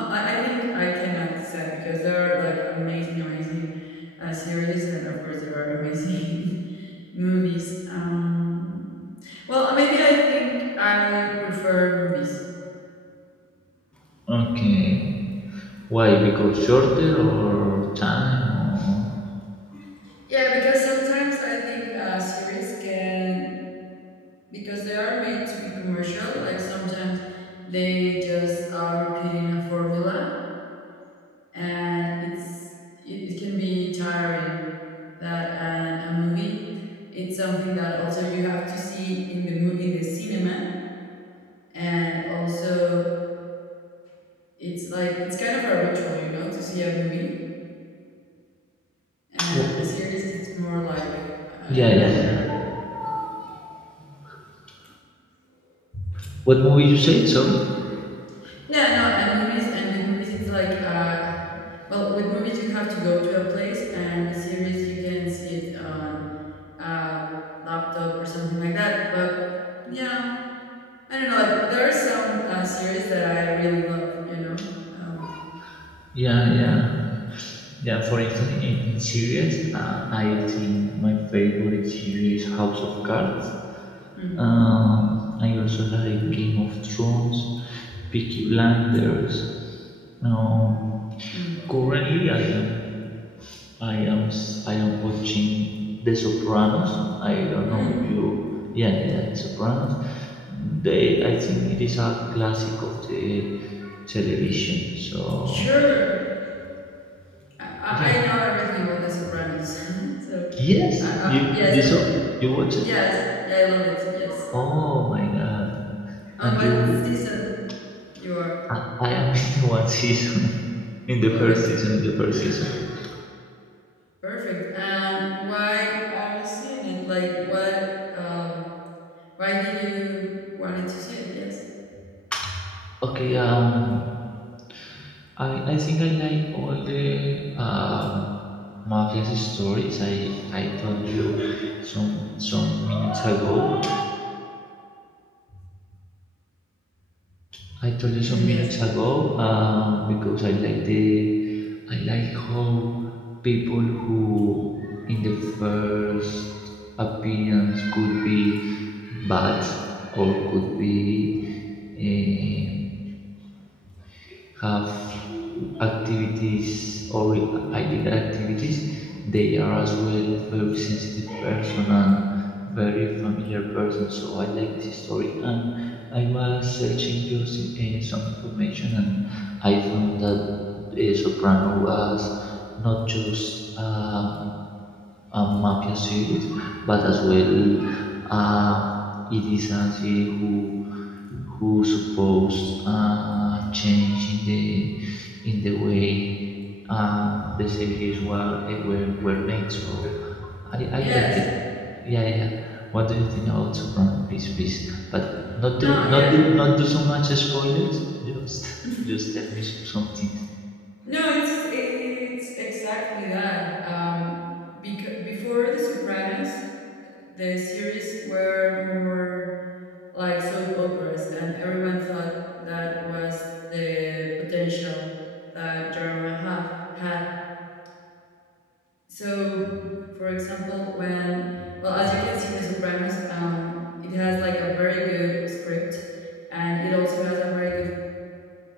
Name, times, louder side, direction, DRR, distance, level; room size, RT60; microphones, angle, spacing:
voice 1, 0.0-12.4 18.9-19.1 20.0-23.5 24.5-30.3 31.5-32.3 33.0-34.6 35.2-36.6 37.1-40.7 41.7-43.1 44.6-47.3 49.3-51.2 51.5-52.5 55.9-56.0 58.4-61.4 61.9-66.2 66.8-67.2 67.6-69.4 69.8-70.3 71.1-75.2 84.2-84.7 91.3-91.6 97.7-98.0 105.4-106.5 107.6-112.1 112.8-113.2 113.5-114.4 116.4-117.6 118.2-118.6 121.3-121.7 124.2-128.7 129.4-130.3 130.6-131.5 132.4-132.5 148.2-148.7 198.1-198.2 198.9-199.0 200.8-201.4 204.8-204.9 205.7-206.5 208.8-209.1 209.4-209.8 211.1-214.4 214.7-216.6 217.3-219.5 220.1-223.4 223.7-225.1 225.5-226.7 226.9-227.3 229.1-229.7 230.2-236.0 236.5-237.9, left 1 dB, 75° left, -4 dB, 1.7 m, -25 dB
voice 2, 14.3-15.1 15.5-19.1 19.7-19.9 49.4-50.0 50.9-51.1 51.7-53.7 54.1-54.4 54.8-54.9 56.1-58.0 74.6-74.7 75.0-75.9 76.1-89.8 90.2-93.1 93.4-95.7 96.0-105.7 107.9-108.2 110.6-112.0 112.4-112.9 114.4-117.0 118.1-118.3 118.7-120.6 121.1-123.2 132.3-132.5 133.0-134.1 134.7-138.4 138.8-144.0 147.7-153.1 153.4-162.8 164.1-180.4 180.7-184.5 185.3-188.9 189.3-196.5 196.9-201.4 202.0-208.8 209.0-210.4, equal, 5° left, -1 dB, 0.6 m, -23 dB
7.5 x 5.1 x 5.5 m, 2.4 s
head